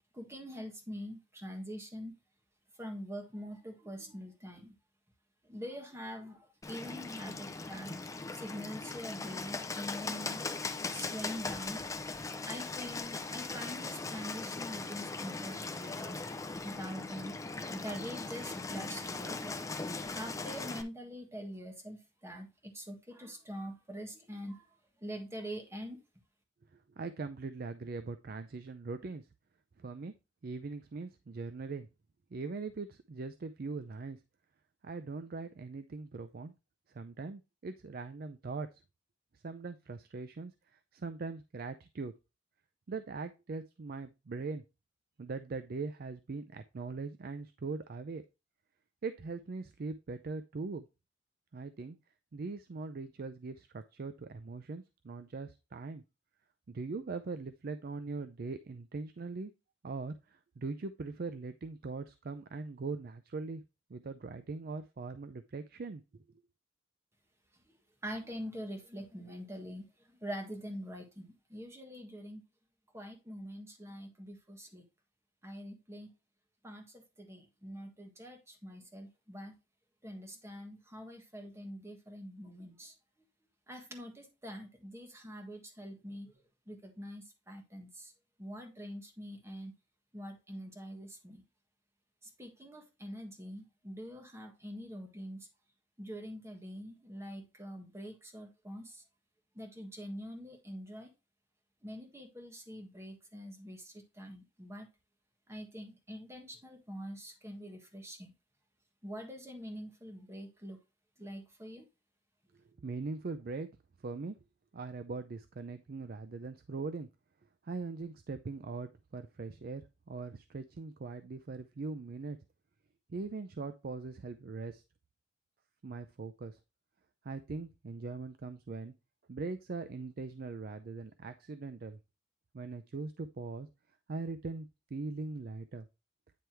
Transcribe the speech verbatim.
Cooking helps me transition from work mode to personal time. Do you have evening habit that signals your day when you are slowing down? I find I find this transition reduce interruption without them. The day just flashed by. After you mentally tell yourself that it's okay to stop, rest, and let the day end. I completely agree about transition routines. For me, evenings means journaling. Even if it's just a few lines, I don't write anything profound. Sometimes it's random thoughts, sometimes frustrations, sometimes gratitude. That act tells my brain that the day has been acknowledged and stored away. It helps me sleep better too. I think these small rituals give structure to emotions, not just time. Do you ever reflect on your day intentionally, or do you prefer letting thoughts come and go naturally without writing or formal reflection? I tend to reflect mentally rather than writing, usually during quiet moments like before sleep. I replay parts of the day, not to judge myself, but to understand how I felt in different moments. I've noticed that these habits help me recognize patterns, what drains me and what energizes me. Speaking of energy, do you have any routines during the day, like uh, breaks or pause, that you genuinely enjoy? Many people see breaks as wasted time, but I think intentional pause can be refreshing. What does a meaningful break look like for you? Meaningful break for me are about disconnecting rather than scrolling. I enjoy stepping out for fresh air or stretching quietly for a few minutes. Even short pauses help rest my focus. I think enjoyment comes when breaks are intentional rather than accidental. When I choose to pause, I return feeling lighter.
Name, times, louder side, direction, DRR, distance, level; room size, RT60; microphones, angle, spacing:
voice 1, 0.1-2.1 2.8-4.7 5.4-8.0 8.4-16.2 16.6-19.7 20.1-24.6 25.0-26.0 68.0-72.4 72.9-74.8 75.4-76.1 76.6-79.6 80.0-82.9 83.7-88.1 88.4-89.7 90.1-91.4 92.2-95.5 96.0-99.0 99.5-101.1 101.8-104.9 105.5-108.3 109.0-110.8 111.2-111.9, equal, 15° right, 3 dB, 1.5 m, -44 dB
Bird, 6.6-20.8, left 3 dB, 15° left, 0.6 m, -39 dB
voice 2, 27.0-29.3 29.8-30.1 30.4-31.9 32.3-34.2 34.8-36.5 36.9-38.7 39.3-40.5 40.9-42.1 42.9-44.6 45.2-48.2 49.0-50.9 51.5-52.0 52.3-56.0 56.7-59.5 59.8-63.6 63.9-66.0 112.8-113.7 114.0-114.4 114.7-117.1 117.6-122.4 123.1-124.8 125.8-126.6 127.2-128.9 129.3-132.0 132.5-133.7 134.1-135.9, right 4 dB, 55° right, 11 dB, 0.4 m, -41 dB
9.4 x 3.4 x 4.4 m, 0.26 s
head